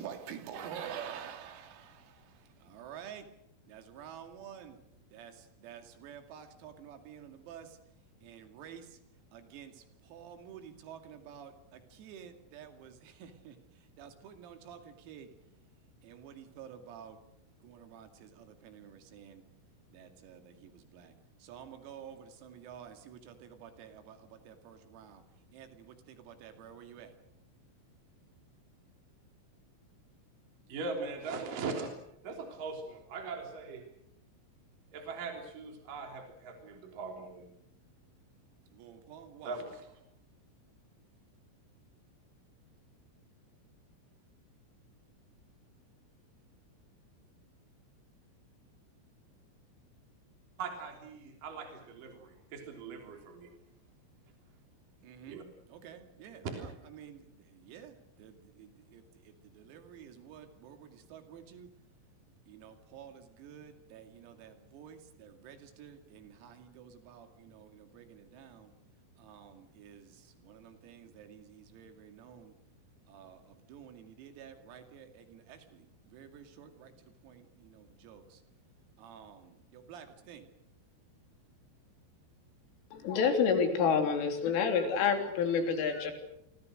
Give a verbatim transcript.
white people. All right, that's round one. That's, that's Red Fox talking about being on the bus, and race against Paul Moody talking about a kid that was, that was putting on chocolate cake and what he felt about going around to his other family members saying that, uh, that he was black. So I'm gonna go over to some of y'all and see what y'all think about that, about, about that first round. Anthony, what you think about that, bro? Where you at? Yeah, man, that's, that's a close one. I gotta say, if I had to choose, I have to have to give it to Paul Moody. Going Paul? Why? That was, I like how he, I like his delivery. It's the delivery for me. Mm-hmm. You know? Okay, yeah. I mean, yeah. The, the, if, if the delivery is what, what really stuck with you, you know, Paul is good. That, you know, that voice, that register, and how he goes about, you know, you know, breaking it down, um, is one of them things that he's he's very very known uh, of doing, and he did that right there. You know, actually, very very short, right to the point, you know, jokes. Um, yo, Black, what you think? Definitely Paul on this one. I, I remember that joke.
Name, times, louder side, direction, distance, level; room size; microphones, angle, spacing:
voice 1, 0.0-2.3 2.6-3.3 3.7-4.8 5.1-7.8 8.2-8.9 9.3-9.8 10.1-13.6 14.0-15.3 16.0-17.2 17.6-19.4 19.9-21.1 21.4-25.2 25.5-27.1 38.7-39.6 55.0-57.2 57.5-61.7 62.5-68.7 69.2-72.5 73.1-78.4 79.0-80.5, right 8 dB, 90° right, 5.1 m, -50 dB
voice 2, 30.7-31.9 32.2-33.8 34.9-37.5 39.4-39.9 50.6-53.5 55.3-55.4 56.4-56.7, right 4 dB, 45° right, 4.6 m, -40 dB
voice 3, 82.9-86.1, left 6 dB, 70° left, 5.7 m, -28 dB
30.0 x 24.5 x 6.6 m
omnidirectional pair, 6.0 m